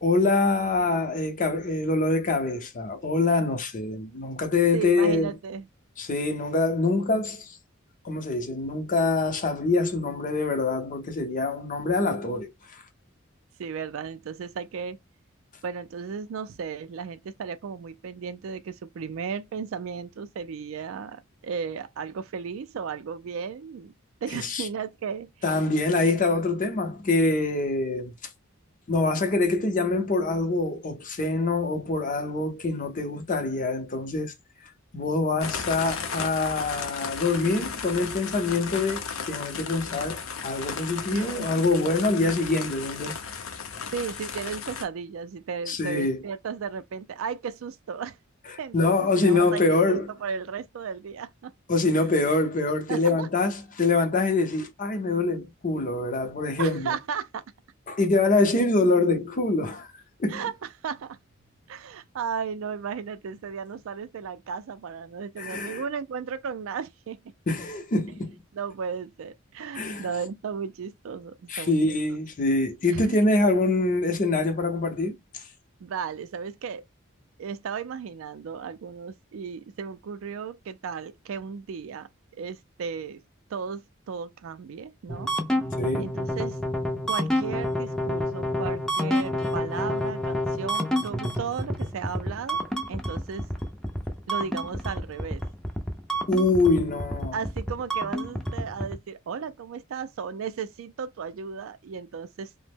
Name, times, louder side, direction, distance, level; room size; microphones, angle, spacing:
voice 1, 0.0-5.3 6.0-7.6 8.0-12.8 24.3-24.6 25.4-28.1 28.9-34.3 34.9-43.2 45.7-46.2 48.7-50.1 51.7-56.9 57.9-59.9 60.2-60.4 65.4-65.8 67.5-68.4 69.7-70.1 71.5-75.4 85.8-86.1 96.3-97.4, left 3 dB, 40° left, 0.6 m, -25 dB
voice 2, 4.7-5.7 13.6-15.0 15.6-23.9 24.2-25.3 41.1-41.5 43.9-48.2 48.6-51.5 52.9-53.3 56.6-57.4 60.3-61.2 61.7-67.3 68.5-72.0 72.9-73.2 75.8-76.8 77.4-83.2 83.5-85.3 86.0-86.6 87.1-92.6 92.9-93.5 94.3-95.4 97.3-102.5, right 6 dB, 70° right, 0.4 m, -35 dB
sound 1, 35.4-44.9, left 6 dB, 80° left, 0.6 m, -35 dB
sound 2, 85.1-98.9, equal, 5° left, 0.5 m, -28 dB
2.9 x 2.1 x 3.4 m
head